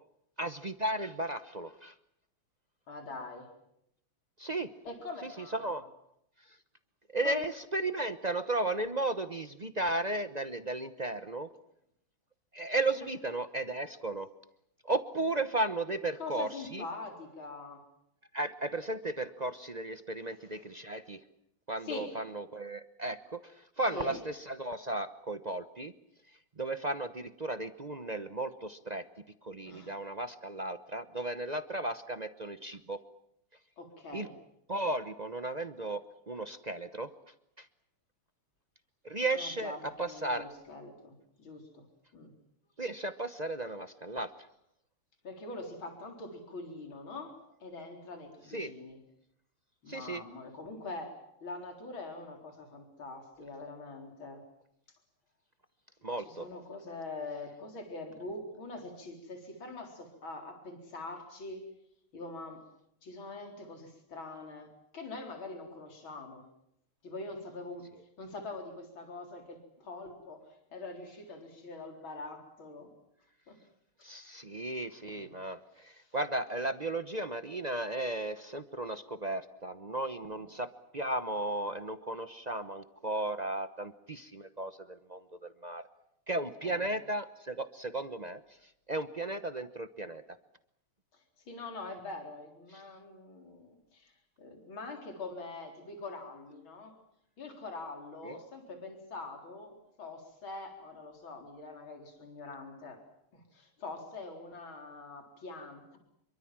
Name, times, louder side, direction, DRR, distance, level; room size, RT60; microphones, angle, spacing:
voice 1, 0.4-1.9 4.4-4.7 5.5-5.9 7.1-11.5 12.5-14.3 14.8-16.8 18.3-21.2 21.7-25.9 26.6-29.0 29.4-33.0 34.1-34.3 34.7-37.1 37.6-37.7 39.0-40.5 42.8-44.5 48.5-48.7 49.9-50.2 56.0-56.5 74.0-85.8 86.3-88.4 88.9-90.2 92.7-92.8 98.2-98.4, right 2 dB, 55° right, 10 dB, 0.4 m, -35 dB
voice 2, 2.9-3.5 4.8-5.8 7.2-7.4 12.9-13.1 16.2-17.8 20.4-20.7 21.8-22.1 23.9-24.2 29.7-29.9 33.8-34.3 39.3-41.8 42.1-42.3 45.2-49.0 49.8-54.4 56.2-61.6 62.1-62.6 63.0-66.4 67.0-67.9 68.2-70.4 70.7-72.9 73.5-73.6 75.0-75.3 76.0-76.1 80.3-80.4 86.6-86.9 91.5-94.1 94.4-97.0 97.4-103.0 103.3-106.0, left 3 dB, 65° left, 4 dB, 4.8 m, -44 dB
27.0 x 23.5 x 7.5 m, 0.77 s
omnidirectional pair, 2.4 m